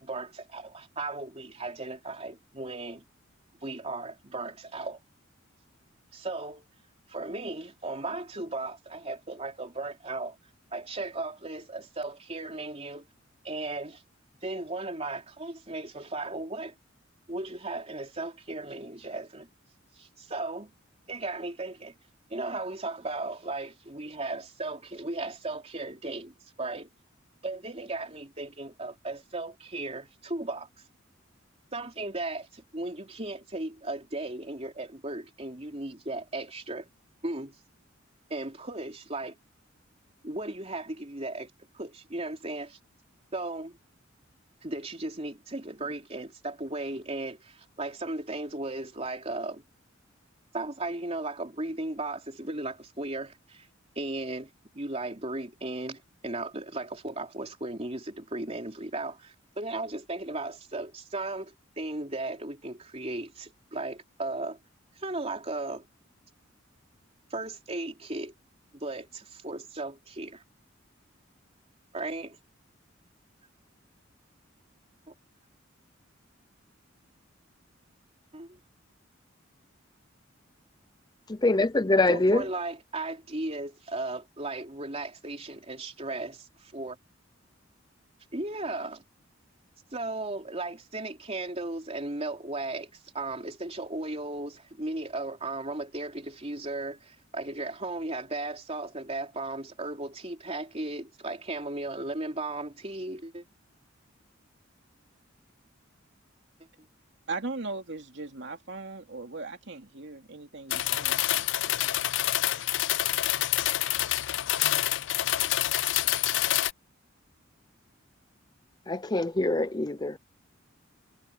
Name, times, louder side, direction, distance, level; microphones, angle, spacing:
voice 1, 0.0-3.0 3.6-5.0 6.1-6.6 7.1-10.4 10.7-13.1 13.4-14.0 14.4-16.8 17.3-19.5 19.9-20.7 21.1-21.9 22.3-26.9 27.4-30.7 31.7-36.9 37.2-37.6 38.3-39.4 40.2-42.8 43.3-43.8 44.6-49.6 50.5-53.7 54.0-64.6 65.0-65.9 67.3-68.3 68.7-70.4 71.9-72.4 75.1-75.2 78.3-78.6 82.1-87.0 88.3-89.0 89.9-103.4, right 2 dB, 30° right, 3.6 m, -36 dB
voice 2, 81.3-82.4 118.9-120.2, left 2 dB, 20° left, 0.6 m, -24 dB
voice 3, 107.3-111.2, right 3 dB, 60° right, 2.8 m, -38 dB
sound 1, 110.7-116.7, left 14 dB, 65° left, 0.4 m, -27 dB
head